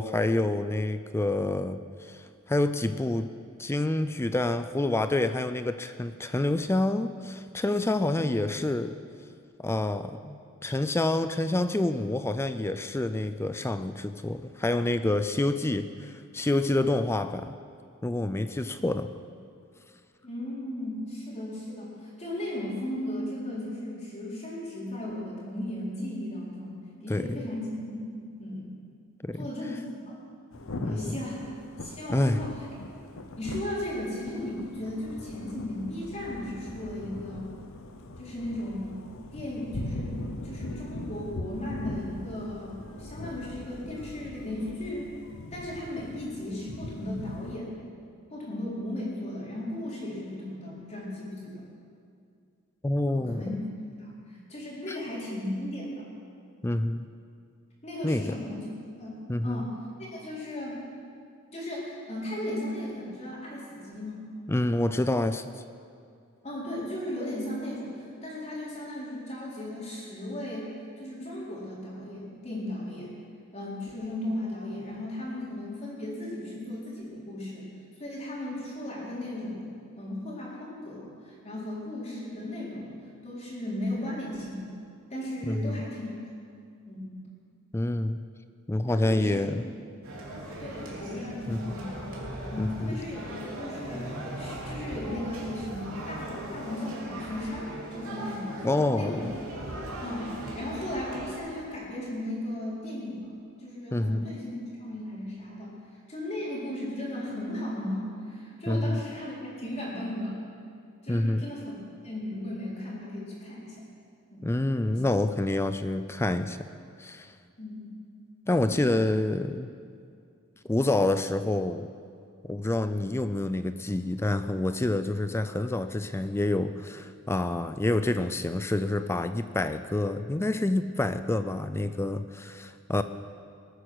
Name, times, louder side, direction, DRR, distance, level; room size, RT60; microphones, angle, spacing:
voice 1, 0.0-3.3 3.6-9.0 9.6-17.5 18.0-19.1 27.1-27.5 29.2-29.5 30.8-31.2 32.1-32.4 52.8-53.4 54.9-55.0 56.6-57.1 58.0-58.4 59.3-59.7 64.5-65.4 85.5-85.8 87.7-88.2 88.7-89.6 91.5-91.8 92.6-92.9 98.6-99.3 103.9-104.2 108.7-109.0 111.1-111.4 114.4-116.6 117.0-117.3 118.5-119.7 120.6-121.9 122.4-133.0, left 2 dB, 10° left, 10 dB, 0.4 m, -27 dB
voice 2, 20.2-27.7 28.1-28.7 29.4-30.2 30.8-31.4 31.8-32.5 33.4-37.5 38.2-39.0 39.3-40.2 40.4-45.1 45.5-47.8 48.3-51.6 53.1-53.6 54.0-56.1 57.8-58.7 59.0-59.2 59.4-60.8 61.5-64.2 66.4-70.7 71.0-73.1 73.5-77.7 78.0-79.6 80.0-84.7 85.1-86.1 86.9-87.1 88.9-89.5 90.6-92.0 92.5-98.6 98.9-99.2 100.0-105.8 106.1-109.3 109.6-110.4 111.0-111.8 112.0-113.8 114.3-114.5 114.8-115.0 117.6-117.9 118.5-118.9, left 1 dB, 30° left, -6 dB, 4.2 m, -36 dB
Thunder / Rain, 30.5-47.6, left 2 dB, 75° left, 0.9 m, -40 dB
sound 1, 90.0-101.4, right 1 dB, 80° right, 3.3 m, -39 dB
21.0 x 9.4 x 6.5 m, 2.3 s
head